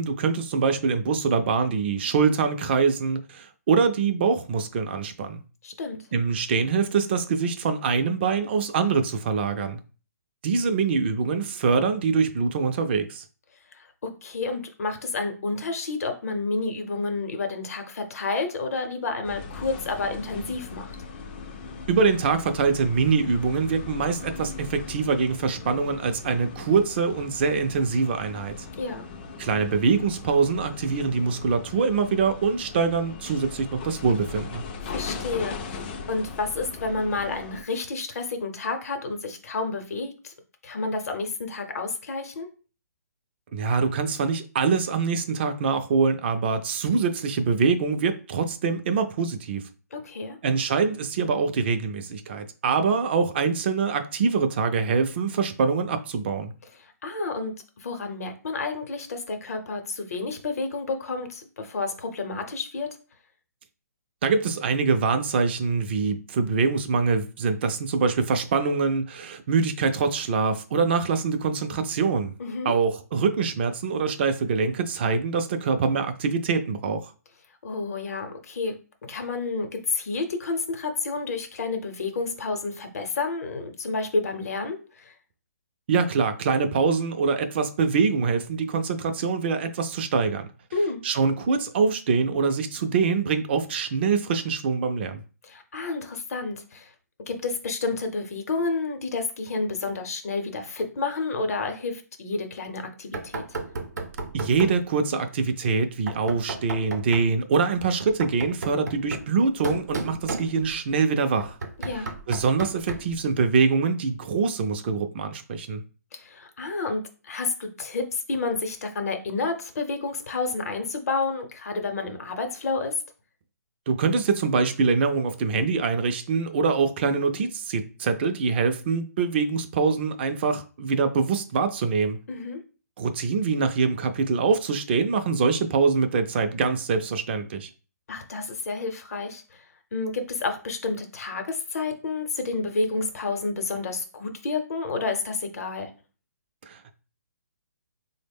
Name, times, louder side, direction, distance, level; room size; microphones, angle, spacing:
voice 1, 0.0-5.4 6.1-9.8 10.4-13.2 21.9-28.6 29.4-34.6 43.5-49.7 50.4-56.5 64.2-72.3 72.7-77.1 85.9-90.5 91.0-95.2 104.3-111.6 112.3-115.8 123.9-132.2 133.0-137.7 146.7-146.9, right 5 dB, 40° right, 0.4 m, -24 dB
voice 2, 5.6-6.0 13.7-21.0 28.8-29.0 34.8-40.3 40.6-42.5 49.9-50.4 56.8-62.9 72.4-72.7 77.6-78.7 79.1-85.1 90.7-91.0 95.4-96.9 97.3-103.4 111.8-112.1 116.1-122.9 132.3-132.6 138.1-145.9, left 3 dB, 65° left, 0.7 m, -30 dB
sound 1, 19.2-37.6, left 5 dB, 35° left, 0.3 m, -39 dB
Knock, 103.1-104.9 106.1-107.3 108.0-110.9 111.4-113.2, right 3 dB, 80° right, 0.6 m, -34 dB
3.7 x 2.1 x 3.4 m
hypercardioid pair, 150°, 9 cm